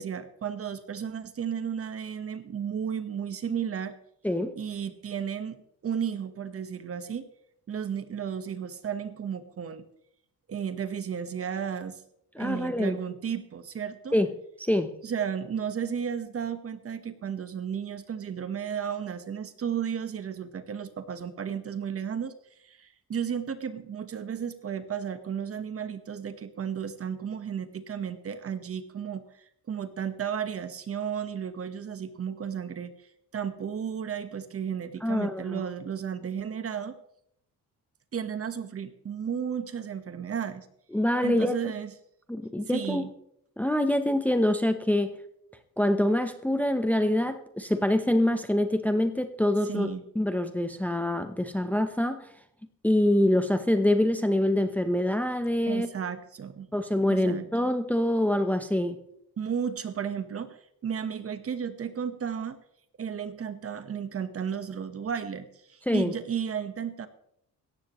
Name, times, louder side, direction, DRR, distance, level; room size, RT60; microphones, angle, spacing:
voice 1, 0.0-3.9 4.5-7.3 7.7-9.8 10.5-12.0 12.4-14.1 15.0-22.3 22.6-29.2 29.7-32.9 33.3-36.9 38.1-40.7 41.2-41.9 42.7-43.1 49.7-50.0 55.7-56.7 57.1-57.5 59.4-60.6 60.8-62.6 63.0-67.1, right 7 dB, 40° right, 10 dB, 1.2 m, -33 dB
voice 2, 4.2-4.5 12.4-13.0 14.1-14.3 14.6-14.9 35.0-35.6 40.9-41.6 42.3-43.1 43.6-45.1 45.8-49.9 50.2-52.3 52.8-55.9 56.7-59.0 65.9-66.1, left 1 dB, 5° left, 8 dB, 0.8 m, -25 dB
17.5 x 14.0 x 3.1 m, 0.74 s
cardioid pair, 125°, 37 cm